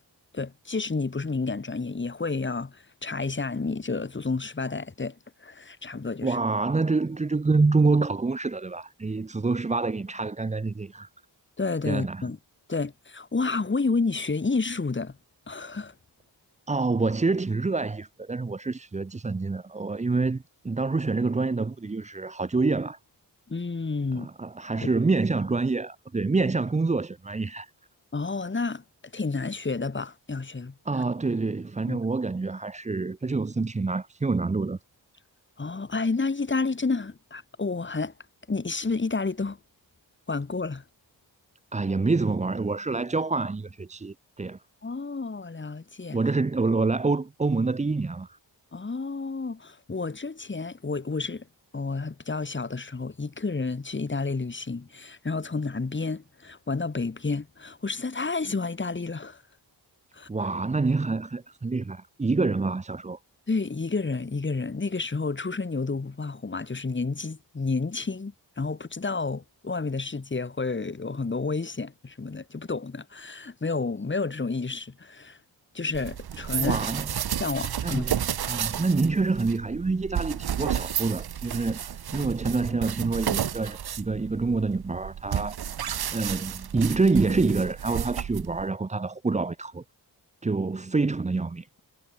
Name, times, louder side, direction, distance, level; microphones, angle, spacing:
voice 1, 0.3-5.2 5.4-6.4 11.6-12.4 12.7-15.2 15.5-15.9 23.5-24.3 24.8-24.9 28.1-28.8 29.1-30.7 31.9-32.0 35.6-38.1 38.5-39.6 40.3-40.8 44.8-46.2 48.7-51.5 51.7-59.4 60.1-60.3 63.5-75.4 75.7-76.8 77.4-78.1, left 4 dB, 25° left, 1.0 m, -30 dB
voice 2, 6.2-11.1 11.9-12.3 16.7-23.0 24.2-27.7 30.9-34.8 41.7-44.6 46.1-48.4 60.3-63.2 76.6-77.1 77.8-85.6 86.1-89.8 90.4-91.7, right 3 dB, 15° right, 0.5 m, -27 dB
sound 1, 75.9-88.7, right 9 dB, 55° right, 0.7 m, -32 dB
cardioid pair, 50°, 45 cm